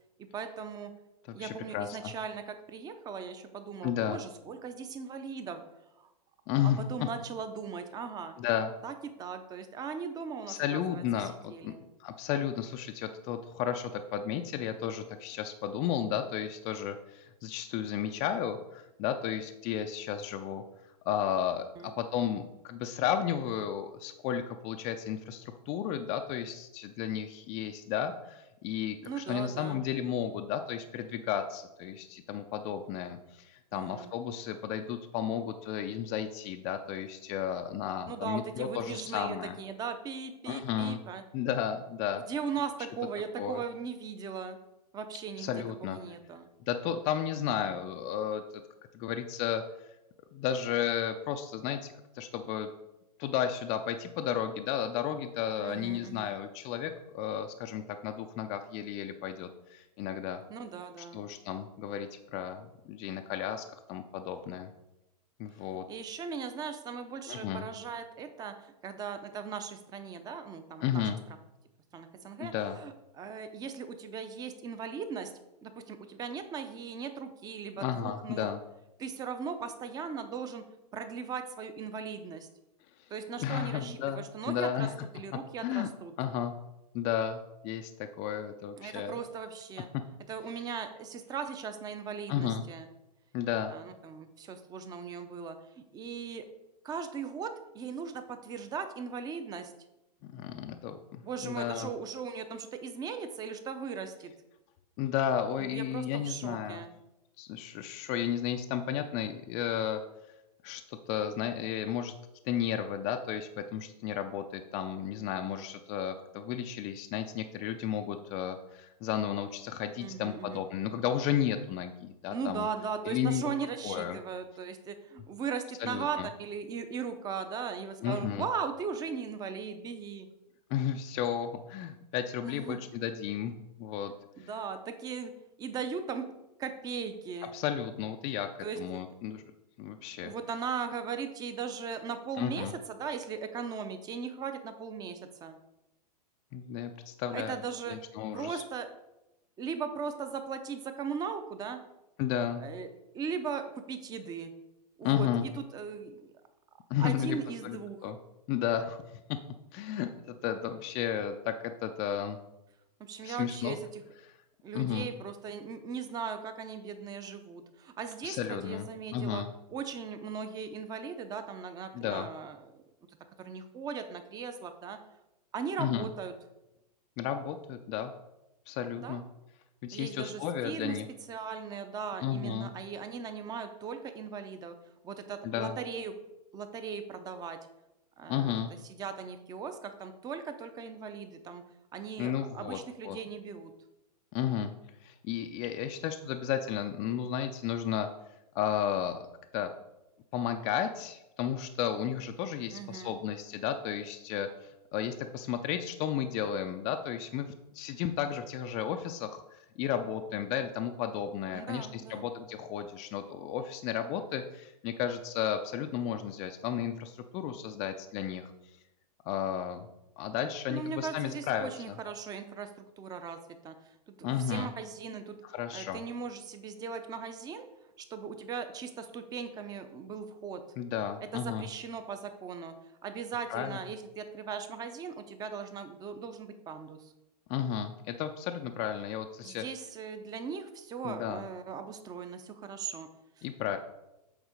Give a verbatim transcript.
И поэтому Это я вообще помню, прекрасно. изначально, как приехала, я еще подумала: "Боже, Да. сколько здесь инвалидов!" А потом начала думать: "Ага, Да. так и так, то есть, а они дома у нас, оказывается, Абсолютно, вот, м, сидели". абсолютно. Слушайте, вот это вот хорошо так подметили. Я тоже так сейчас подумал, да, то есть тоже зачастую замечаю, да, то есть где я сейчас живу, а, а М. потом как бы сравниваю, сколько, получается, инфраструктуры, да, то есть для них есть, да, и как Ну что они на да, самом да. деле могут, да, то есть передвигаться, то есть и тому подобное. Там Мгм. автобусы подойдут, помогут, э, им зайти, да, то есть, э, на Ну там да, вот эти метро то же выдвижные самое. такие, да, пип-пип-пип, Мгм. а. Да, да, Где у нас что-то такого? Я такое. такого не видела. Вообще нигде такого Абсолютно. нету. Да то там не знаю, э, этот, как это говорится, даже просто, знаете, как-то чтобы туда-сюда пойти по дороге, да, дороги-то они, Мгм, не мгм. знаю, человек, э, скажем так, на двух ногах еле-еле пойдет иногда. Ну да, да. Что уж там говорить про людей на колясках, тому подобное. И Вот. еще меня, знаешь, самое большее Мгм. поражает это, когда это в нашей стране, да, ну, там, в наших Мгм. странах, типа в странах СНГ, Да. э, если у тебя есть инвалидность, допустим, у тебя нет ноги, нет руки, либо Ага, двух ног, да. ты всё равно постоянно должен продлевать свою инвалидность. То есть на что они рассчитывают? Да, Что ноги да. отрастут или руки отрастут? Ага. Да, есть такое. Это Это вообще. просто вообще. Это у меня сестра сейчас на Мгм. инвалидности. Да. А, ну, там всё сложно у нее было. И каждый год ей нужно подтверждать инвалидность. М, это, Боже мой, это да. шо, шо у нее там что-то изменится или что вырастет? Да, ой, Я и я просто в не знаю, шоке. с ш шо, я не знаю, если там понятно, э, что-то, зна э, может, какие-то нервы, да, то есть поэтому что-то не работает там, не знаю, может, что-то как-то вылечились. Знаете, некоторые люди могут, э, заново научиться ходить и тому Мгм, мгм. подобное. Но когда уже нету ноги, да, Ну там, да, да, то есть или на не шо вот они такое. рассчитывают? То есть, э, вырастет нога там Абсолютно. или и и рука, да, и вот скажут: Мгм. "Вау, ты уже не инвалид, беги". Всё, пять рублей больше не дадим. Вот. Да, такие и дают там копейки. Абсолютно, вот и я к То есть этому, ну, ж вообще. вот она говорит, ей даже на Мгм. полмесяца, да, если экономить, ей не хватит на полмесяца. Да, я Это представляю, даже конечно, ужас. просто либо просто заплатить за коммуналку, да, Да. э, либо купить еды. Вот, Мгм. и тут, э, один Либо из только двух. то. Да. Это это вообще так это-то В общем, я вообще смешно. из этих людей Мгм. просто н не знаю, как они, бедные, живут. А здесь, кстати, я Абсолютно. заметила, Мгм. очень многие инвалиды, да, там на на к Да. на вот это, которые не ходят, на креслах, да, они Мгм. работают. Работают, да, Да. абсолютно. Ведь Есть есть даже с условия для фирмы них. специальные, да, именно, Мгм. а, и они нанимают только инвалидов. Вот этот Да. лотерею лотереи продавать. Э, вот Мгм. это сидят они в киосках, там только только инвалиды, там они Ну вот, обычных вот. людей не берут. Мгм. И я я считаю, что это обязательно, ну, знаете, нужно, а, как-то помогать, потому что у них же тоже есть Мгм. способности, да. То есть, э, если так посмотреть, что мы делаем, да, то есть мы в сидим также в тех же офисах и работаем, да, или тому подобное. Да, Конечно, есть да. работа, где ходишь, но вот офисные работы, мне кажется, абсолютно можно сделать. Главное инфраструктуру создать для них, а, а дальше они Ну, как мне бы сами кажется, здесь очень справятся. хорошо инфраструктура развита. Тут все Мгм. магазины, тут, э, ты Хорошо. не можешь себе сделать магазин, чтобы у тебя чисто ступеньками был вход. Да. Это Мгм. запрещено по закону. Обязательно, Правильно. если ты открываешь магазин, у тебя должна до должен быть пандус. Мгм. Это абсолютно правильно. Я вот, кстати Здесь, э, для них всё, Да. э, обустроено, всё хорошо. И пра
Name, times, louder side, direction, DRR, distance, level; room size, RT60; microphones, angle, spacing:
voice 1, 0.2-0.9 1.3-5.6 6.0-6.1 6.6-8.4 8.8-11.2 11.5-11.9 21.8-21.9 29.0-29.8 33.7-34.1 38.1-41.2 42.3-44.6 44.9-45.5 45.9-46.5 55.6-56.3 60.5-61.2 65.7-71.1 71.9-75.3 75.6-78.5 79.0-80.6 80.9-82.5 83.1-86.1 88.8-89.9 90.3-92.9 93.7-96.4 96.8-99.7 101.2-104.3 105.6-106.9 120.0-120.6 122.3-130.3 132.4-132.8 134.4-135.3 135.6-136.3 136.6-137.5 138.6-139.0 140.2-145.6 147.3-148.0 148.3-148.9 149.6-151.8 152.6-154.5 155.0-156.3 157.0-158.1 163.0-164.0 164.6-169.4 169.7-172.8 173.4-175.0 175.5-176.3 179.0-179.2 179.9-181.0 181.3-184.8 185.0-186.1 186.5-187.6 188.2-188.5 188.9-191.6 191.9-193.7 202.7-203.2 211.5-212.3 220.7-223.7 224.2-225.4 225.7-227.7 228.0-230.6 231.3-232.7 233.0-237.1 239.4-243.1 243.4-243.5, right 6 dB, 20° right, 9 dB, 0.6 m, -38 dB
voice 2, 1.3-2.1 3.8-4.2 6.5-7.1 8.4-8.7 10.5-11.7 12.0-20.6 21.0-39.6 40.4-41.0 41.3-42.2 43.4-43.6 45.4-46.0 46.7-48.4 48.9-49.6 50.3-52.7 53.2-60.4 61.1-64.7 65.4-65.8 67.3-67.7 70.8-71.2 72.4-72.8 77.8-78.6 83.4-84.9 85.6-85.9 86.2-86.6 86.9-89.2 92.3-92.6 93.3-93.7 100.3-101.9 105.0-106.8 107.4-110.0 110.6-112.1 112.5-122.7 123.0-123.5 123.8-124.2 125.8-126.3 128.0-128.5 130.7-133.5 133.8-134.1 137.5-138.5 138.8-139.4 139.8-140.3 142.4-142.7 146.5-148.6 152.2-152.6 155.0-155.4 156.9-158.2 158.5-159.2 159.7-162.4 163.2-163.8 164.2-164.3 164.7-165.1 168.2-168.9 169.1-169.5 171.9-172.3 175.8-176.1 177.2-178.1 178.7-179.2 179.8-181.1 182.2-182.7 185.4-185.8 188.3-188.7 192.2-193.2 194.3-194.7 195.0-198.1 198.5-199.2 199.5-199.7 200.3-207.5 207.7-218.5 219.3-219.9 220.2-222.0 224.2-224.7 225.4-226.0 230.8-231.7 233.5-233.8 237.5-239.6 241.0-241.4 243.4-243.8, left 9 dB, 30° left, 6 dB, 0.4 m, -33 dB
8.1 x 3.6 x 5.0 m, 0.93 s
hypercardioid pair, 135°, 21 cm